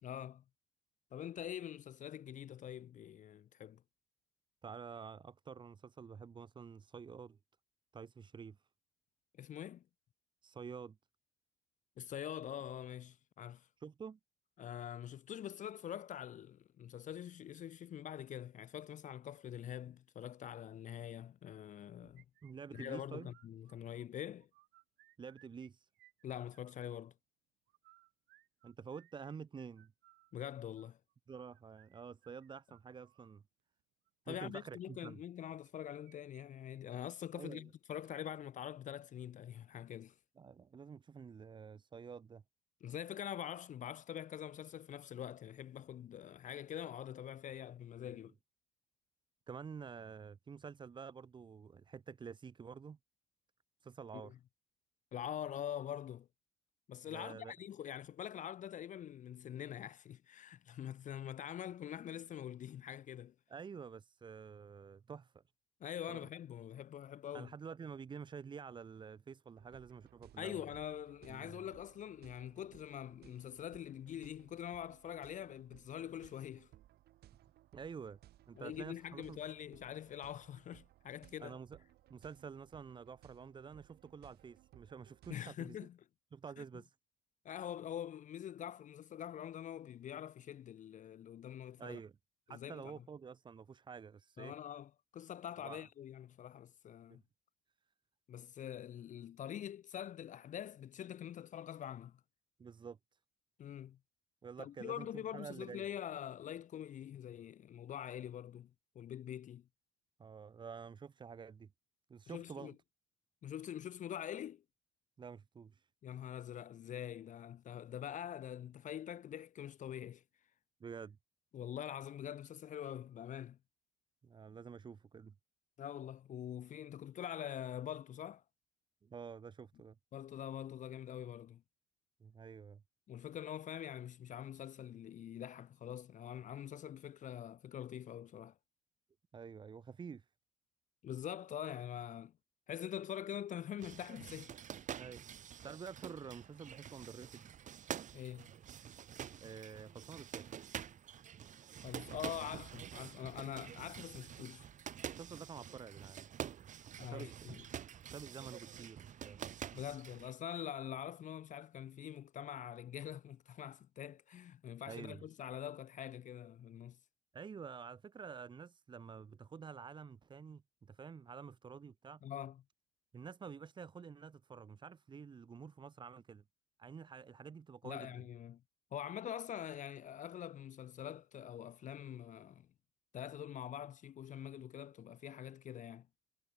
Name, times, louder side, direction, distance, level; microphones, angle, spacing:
voice 1, 0.0-0.4 1.1-3.8 9.4-9.8 12.0-13.7 14.6-22.2 22.7-24.5 26.2-27.1 30.3-31.0 34.3-40.2 42.8-48.3 54.1-54.4 55.1-56.3 56.9-63.3 65.8-67.5 70.4-76.7 78.6-81.6 85.3-86.0 86.6-86.7 87.4-92.0 92.5-92.9 94.4-97.2 98.3-102.2 103.6-104.0 104.6-108.7 108.9-109.6 112.3-112.7 113.4-114.6 116.0-120.2 121.5-123.6 125.8-128.4 130.1-131.6 133.1-138.5 141.0-142.3 142.7-144.6 148.1-148.5 151.8-154.7 157.0-157.6 159.7-167.0 172.2-172.6 177.8-178.6 178.9-182.7 183.1-186.1, left 10 dB, 50° left, 0.8 m, -45 dB
voice 2, 4.6-7.4 7.9-8.7 10.4-11.0 13.8-14.2 22.0-22.1 22.4-23.3 25.2-25.9 28.6-29.9 31.3-33.4 34.3-35.2 37.3-37.6 40.4-42.4 48.1-48.2 49.5-53.0 53.8-54.3 57.1-57.5 63.5-65.4 66.1-66.3 67.3-70.7 71.3-71.7 77.7-78.2 78.5-79.4 81.4-81.8 82.1-85.8 86.3-86.9 91.8-92.1 92.5-94.5 95.6-95.9 97.1-97.2 102.6-103.0 104.4-105.9 110.2-111.7 112.1-112.8 115.2-115.9 120.8-121.2 124.2-125.3 129.0-130.0 132.2-132.8 139.3-140.3 145.0-145.3 145.6-147.5 149.4-150.5 155.2-156.3 157.0-157.5 157.9-159.4 164.9-165.2 167.3-172.2 173.1-176.4 176.8-178.1, right 6 dB, 25° right, 0.7 m, -49 dB
sound 1, 22.2-24.1 24.4-25.7 25.9-27.0 27.7-33.3 34.1-34.4 35.6-36.4 36.7-36.8 37.2-37.3 37.9-38.3, right 20 dB, 90° right, 2.8 m, -67 dB
sound 2, 69.6-85.4, right 14 dB, 70° right, 6.3 m, -63 dB
sound 3, 143.8-160.3, right 9 dB, 45° right, 1.7 m, -48 dB
cardioid pair, 110°, 17 cm